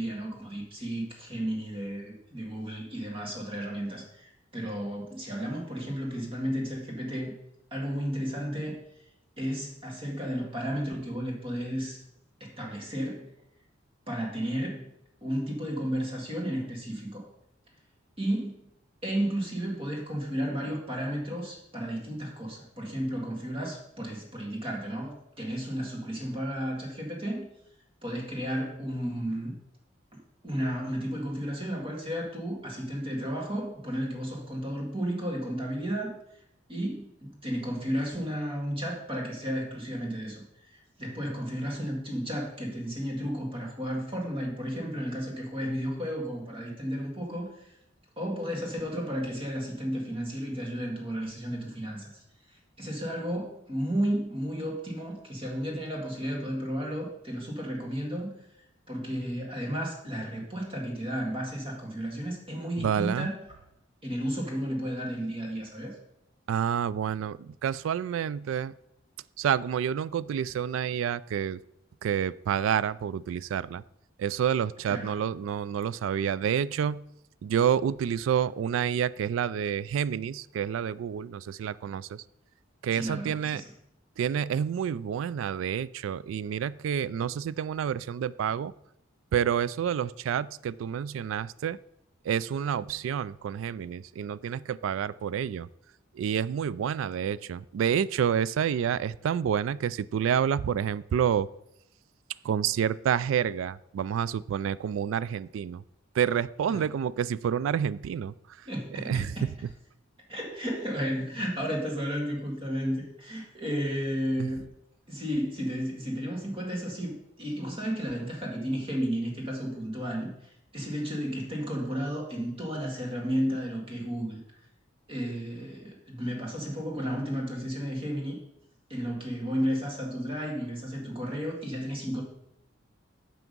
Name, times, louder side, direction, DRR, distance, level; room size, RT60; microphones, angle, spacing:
voice 1, 0.0-7.3 7.7-8.8 9.4-12.0 12.4-13.3 14.1-14.9 15.2-17.3 18.2-18.7 19.0-27.4 28.0-29.5 30.4-36.2 36.7-47.7 48.2-52.2 52.5-58.3 58.9-63.4 64.0-66.0 74.8-75.2 82.9-83.7 106.7-106.9 108.7-109.5 110.3-114.7 115.1-124.4 125.1-128.4 128.9-132.2, equal, 30° right, 0 dB, 1.8 m, -33 dB
voice 2, 62.8-63.3 66.5-68.7 69.4-71.6 72.0-73.8 74.2-77.0 77.4-82.2 82.8-83.6 84.2-88.7 89.3-91.8 92.3-95.7 96.2-101.5 102.4-105.8 106.2-108.3 109.0-109.3 114.4-114.5, right 8 dB, 85° right, 19 dB, 0.3 m, -28 dB
7.0 x 6.0 x 5.3 m, 0.77 s
head